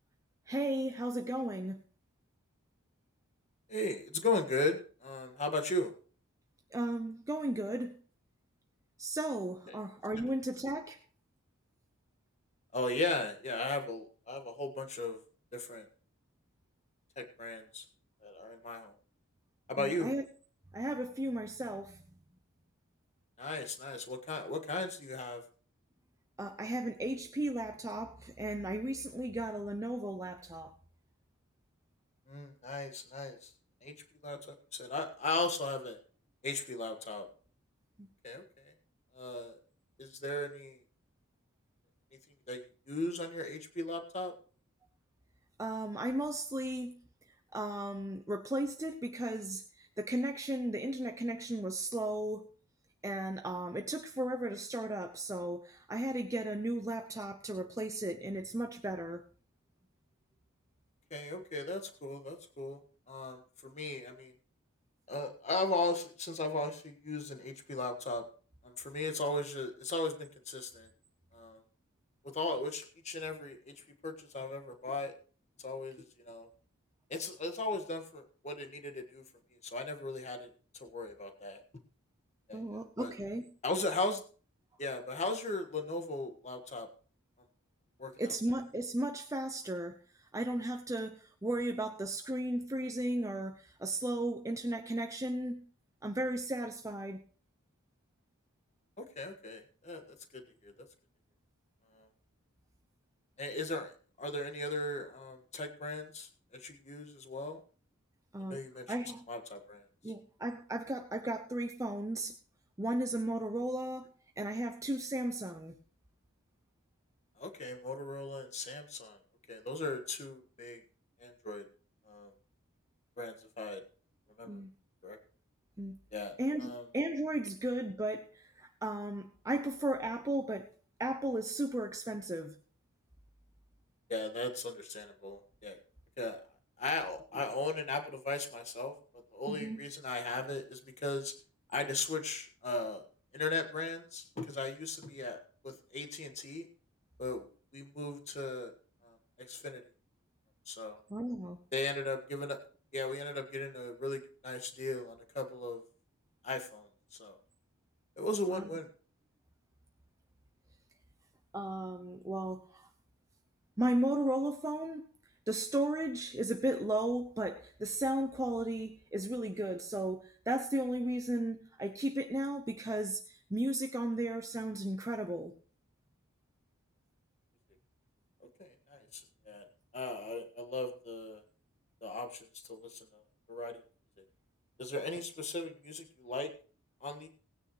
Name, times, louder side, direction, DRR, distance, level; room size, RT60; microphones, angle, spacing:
voice 1, 0.5-1.8 6.7-8.0 9.0-11.0 19.8-20.2 20.7-22.0 26.4-30.7 38.0-38.1 45.6-46.9 47.5-52.4 53.0-59.2 82.5-83.5 88.2-90.0 90.3-95.6 96.0-97.2 108.3-108.6 108.9-109.2 110.0-112.4 112.8-115.8 124.4-124.7 125.8-126.0 126.4-130.7 131.0-132.6 139.5-139.8 151.1-151.6 158.5-158.7 161.5-162.9 163.8-165.1 165.5-175.5, right 1 dB, 15° right, 5 dB, 0.8 m, -35 dB
voice 2, 3.7-5.9 9.7-9.8 12.7-15.2 15.5-15.9 17.2-17.8 18.2-18.9 19.7-20.1 23.4-25.4 32.3-33.5 33.8-33.9 34.2-34.4 34.8-36.0 36.4-37.3 38.2-38.4 39.1-39.6 40.0-40.8 42.5-44.3 61.1-62.8 63.1-64.3 65.1-68.2 68.6-70.9 71.3-71.6 72.3-73.7 74.0-75.1 75.6-76.5 77.1-79.2 79.6-80.5 80.8-81.6 82.5-83.1 83.6-84.2 84.8-86.9 88.0-88.3 99.0-100.7 101.9-102.1 103.4-103.9 104.2-106.3 106.6-107.6 108.5-108.8 109.3-109.8 117.4-119.2 119.5-120.8 121.2-121.6 122.1-122.3 123.2-123.8 124.4-124.6 125.0-125.2 126.1-126.8 134.1-135.8 136.2-136.4 136.8-138.9 139.3-141.3 141.7-143.0 143.3-145.4 145.6-146.7 147.2-147.5 147.7-148.7 149.0-149.8 150.7-151.0 151.7-152.6 152.9-155.8 156.4-156.9 157.2-157.4 158.2-158.9 178.6-179.2 179.5-179.6 179.9-181.4 182.0-183.2 183.5-183.8 184.8-186.5 187.0-187.3, left 2 dB, 30° left, 5 dB, 1.5 m, -37 dB
18.5 x 9.7 x 3.1 m, 0.38 s
head